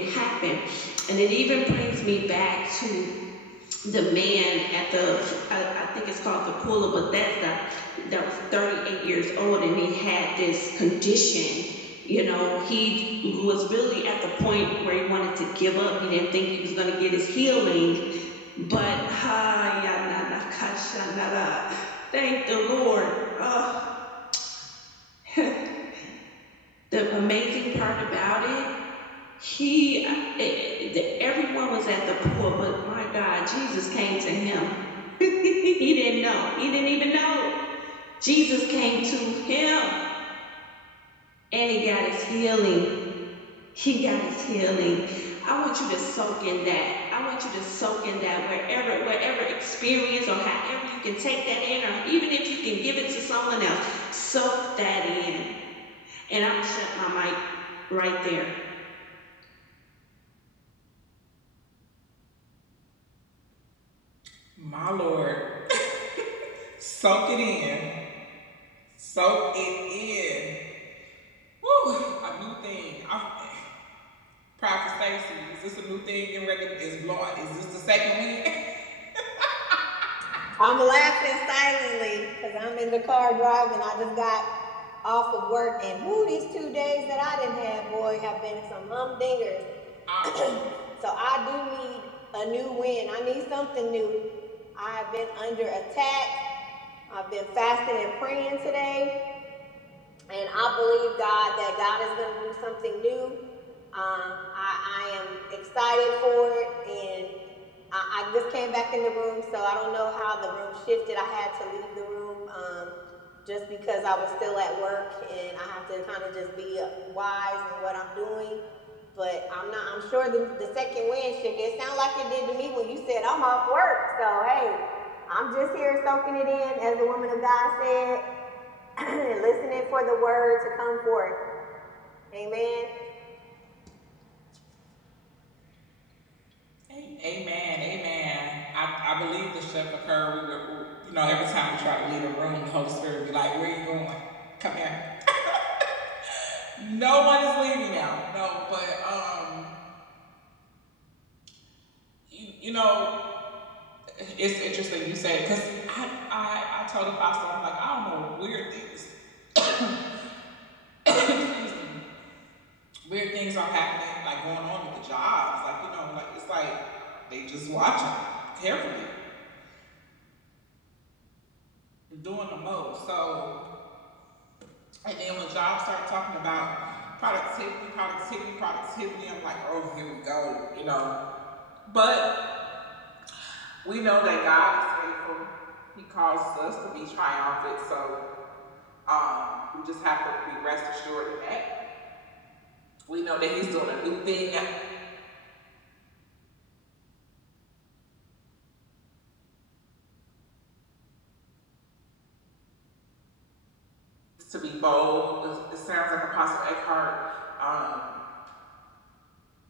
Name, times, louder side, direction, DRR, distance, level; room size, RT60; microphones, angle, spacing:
voice 1, 0.0-3.1 3.8-18.3 18.6-23.9 24.6-24.7 25.2-25.5 25.9-26.2 26.9-28.7 29.4-34.8 35.2-37.5 38.2-39.9 41.5-42.9 43.8-55.5 56.1-57.3 57.9-58.5, left 1 dB, 45° left, -3 dB, 1.7 m, -25 dB
voice 2, 64.6-65.4 65.7-66.3 66.6-67.8 69.0-70.5 71.6-73.7 74.6-78.8 79.1-80.4 90.1-90.3 136.9-144.2 144.6-144.9 145.3-145.9 146.2-149.7 152.3-153.1 154.2-159.0 159.6-160.4 161.1-162.0 163.0-166.7 167.1-168.2 168.5-169.1 172.1-173.6 175.0-181.2 181.9-182.2 183.3-185.5 186.0-188.2 189.1-191.6 193.1-194.6 204.5-207.2 207.6-208.1, right 2 dB, 65° right, -4 dB, 1.6 m, -27 dB
voice 3, 80.6-84.4 85.0-89.6 90.2-90.6 91.0-92.0 92.3-94.2 94.7-96.3 97.1-99.1 100.3-103.3 103.9-107.3 107.9-112.9 113.5-118.6 119.2-124.8 125.3-128.2 129.0-131.3 132.3-132.9, equal, ahead, -1 dB, 1.1 m, -27 dB
16.5 x 12.5 x 2.3 m, 2.2 s
head